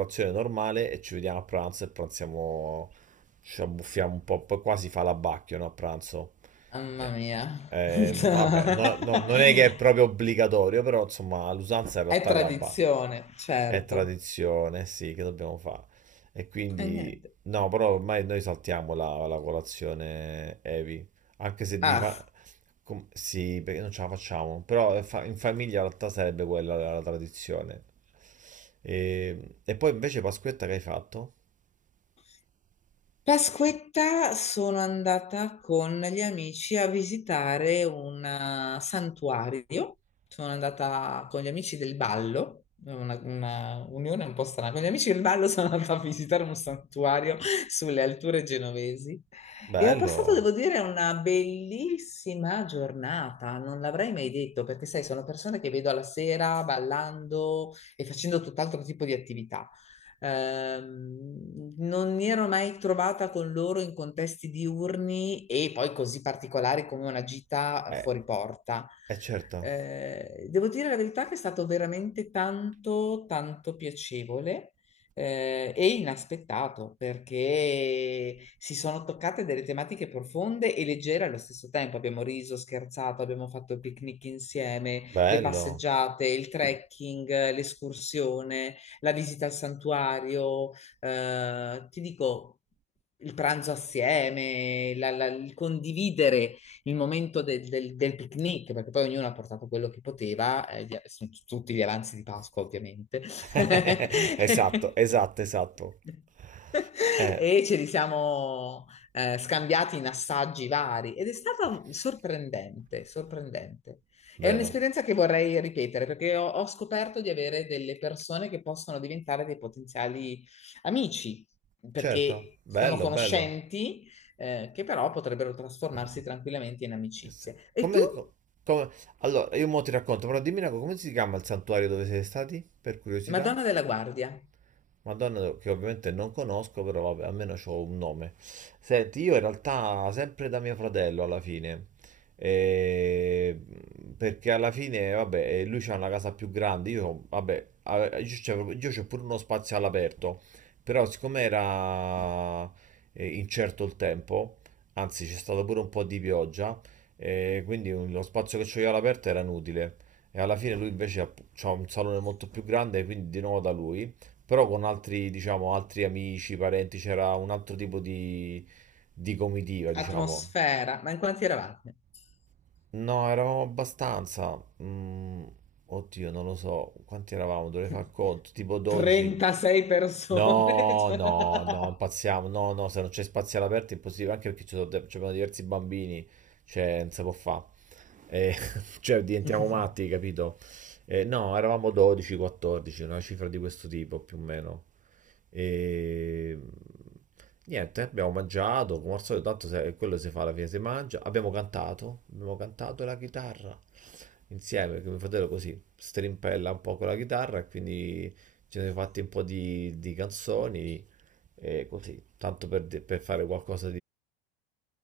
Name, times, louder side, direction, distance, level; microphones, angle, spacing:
voice 1, 0.0-2.9 3.4-6.3 7.0-7.1 7.7-12.8 13.7-17.2 17.5-21.0 21.4-22.5 22.9-27.8 28.2-31.3 40.5-40.6 49.7-50.4 67.9-68.1 69.1-69.7 85.1-85.8 103.4-106.0 106.4-106.9 107.2-107.4 114.4-114.7 122.0-122.4 122.7-123.5 127.2-127.5 127.8-128.3 128.7-133.6 135.1-152.7 153.2-154.5 155.0-156.8 157.2-159.9 160.3-168.9 169.2-170.5 172.9-175.5 175.9-179.3 180.3-186.3 186.7-194.8 195.5-196.7 197.7-208.3 208.7-211.0 211.6-214.0, right 9 dB, 25° right, 0.7 m, -30 dB
voice 2, 6.7-9.7 12.1-14.1 16.8-17.2 21.8-22.2 33.3-39.9 40.4-69.1 69.6-74.7 75.2-92.5 93.2-104.8 106.7-114.0 114.2-121.4 121.8-122.4 122.8-128.2 133.3-134.4 169.9-171.8 177.9-178.0 178.9-181.9 189.6-189.8, left 7 dB, 20° left, 0.8 m, -30 dB
hypercardioid pair, 100°, 31 cm